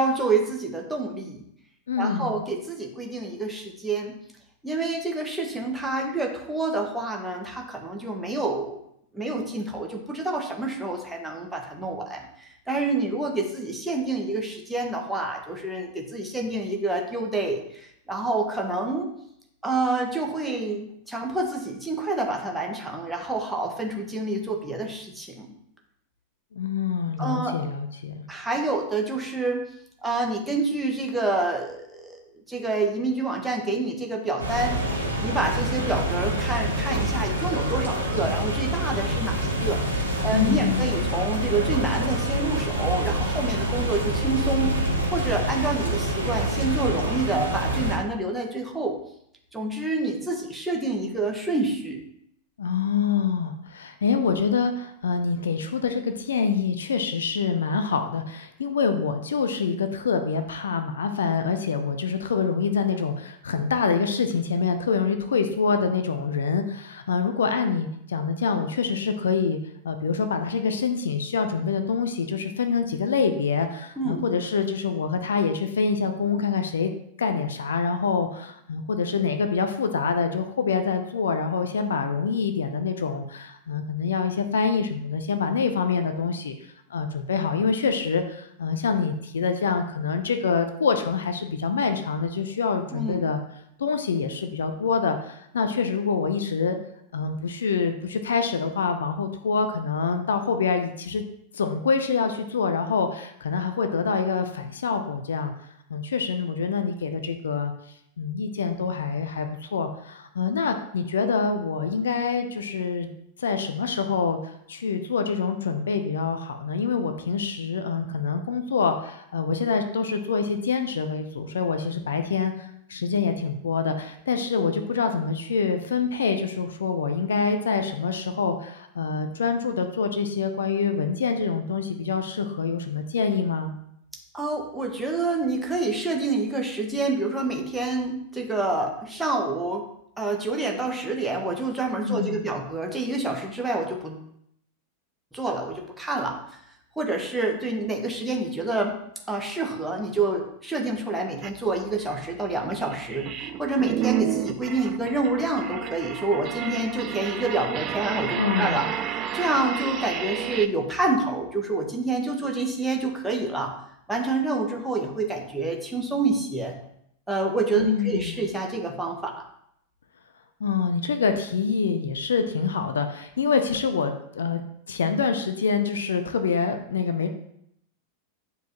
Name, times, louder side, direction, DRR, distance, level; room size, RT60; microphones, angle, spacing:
voice 1, 0.0-1.4 2.0-4.2 4.6-8.8 9.1-19.1 19.6-25.5 27.2-27.6 28.3-29.6 30.0-32.2 32.5-34.8 35.2-39.8 40.2-44.8 45.1-48.9 49.5-52.0 74.0-74.2 92.9-93.3 134.3-139.8 140.2-144.2 145.3-146.4 147.0-148.9 149.3-158.9 159.3-163.7 164.1-166.8 167.3-169.3, right 3 dB, 5° right, 0 dB, 1.3 m, -27 dB
voice 2, 1.9-2.4 26.5-28.2 40.3-41.0 52.6-69.6 69.8-76.9 77.2-86.5 86.9-93.4 93.8-96.8 97.1-101.3 101.5-105.5 105.9-107.7 108.2-113.1 113.4-133.7 142.0-142.4 158.3-158.9 167.7-168.4 170.6-174.6 174.9-177.3, left 5 dB, 65° left, 8 dB, 0.6 m, -26 dB
sound 1, 34.4-48.0, right 1 dB, 85° right, 1.2 m, -26 dB
sound 2, 151.4-151.5 152.0-160.7, right 11 dB, 35° right, 0.4 m, -31 dB
9.2 x 4.8 x 2.9 m, 0.73 s
figure-of-eight pair, 90°, 0 cm